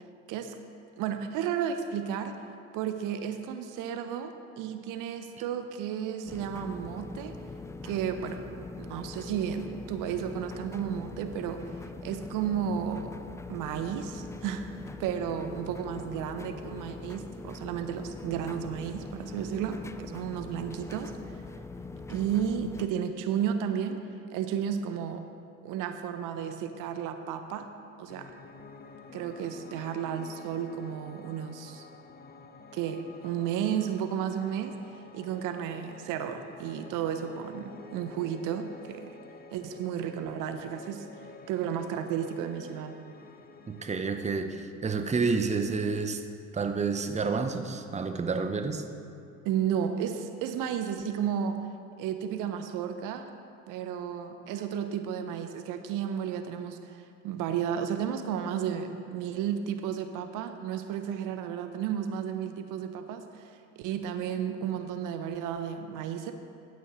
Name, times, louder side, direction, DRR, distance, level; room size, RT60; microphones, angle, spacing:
voice 1, 1.0-2.3 2.7-7.3 7.8-8.4 8.8-11.7 12.0-13.1 13.5-14.6 15.0-21.1 22.1-24.0 24.3-25.3 25.6-27.7 28.0-28.3 29.1-31.9 32.7-39.2 39.5-41.1 41.5-43.0 49.4-51.6 52.0-53.3 53.7-66.3, right 8 dB, 60° right, 8 dB, 0.7 m, -33 dB
sound 1, 6.3-22.9, left 3 dB, 10° left, 0.3 m, -42 dB
Piano, 28.1-44.2, left 4 dB, 25° left, 0.9 m, -50 dB
voice 2, 43.7-46.2 46.5-48.9, right 4 dB, 20° right, 7 dB, 0.8 m, -29 dB
13.0 x 9.2 x 3.1 m, 2.6 s
hypercardioid pair, 60°, 36 cm